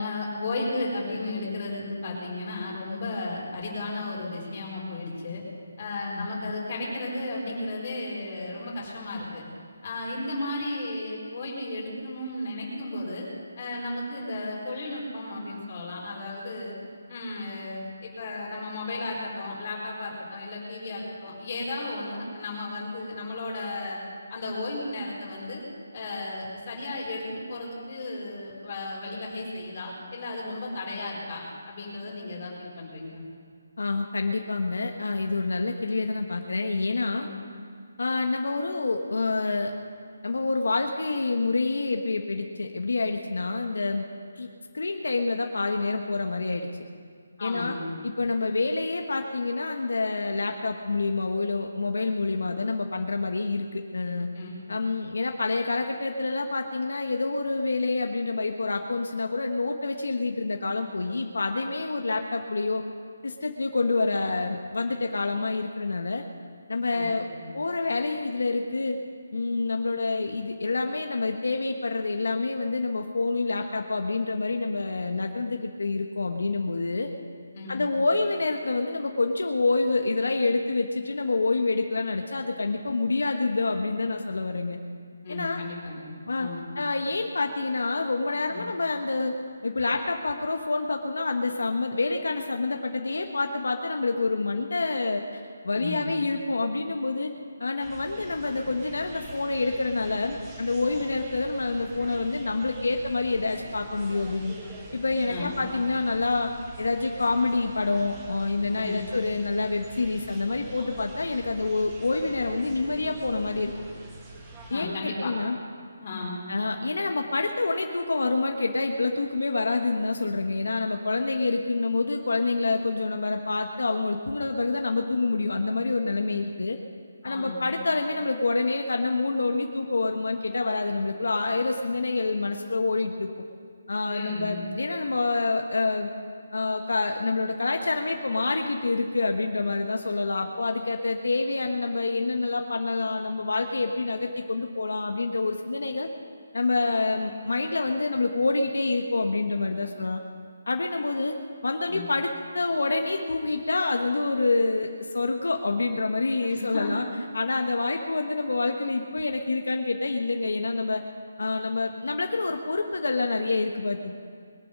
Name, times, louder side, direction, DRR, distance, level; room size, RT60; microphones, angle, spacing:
voice 1, 0.0-5.4 5.8-9.4 9.8-13.3 13.6-16.7 17.1-24.0 24.3-25.6 25.9-33.2 37.1-37.5 47.4-47.8 54.3-54.5 66.9-67.4 77.5-77.9 85.2-86.1 86.4-86.7 88.5-88.7 95.7-96.1 105.3-105.6 108.7-109.0 114.7-115.3 116.0-116.4 127.2-127.7 134.1-134.8 151.9-152.1 156.4-157.1, left 2 dB, 35° left, -4 dB, 4.3 m, -34 dB
voice 2, 6.2-6.5 33.8-37.3 38.0-39.7 40.2-44.1 44.4-44.5 44.7-46.7 47.4-47.7 48.0-54.3 54.7-62.8 63.2-66.2 66.7-67.3 67.5-69.0 69.3-77.1 77.7-84.8 85.3-85.6 86.3-86.5 86.7-89.4 89.6-97.3 97.6-104.6 104.9-106.5 106.8-113.7 114.7-115.6 116.5-126.8 127.2-133.3 133.9-136.1 136.5-146.1 146.5-150.2 150.7-151.3 151.6-157.0 157.3-161.0 161.4-164.1, left 3 dB, 85° left, 4 dB, 1.3 m, -27 dB
sound 1, 97.8-114.8, right 2 dB, 10° right, 1.5 m, -44 dB
21.5 x 11.5 x 5.4 m, 2.1 s
hypercardioid pair, 175°, 0 cm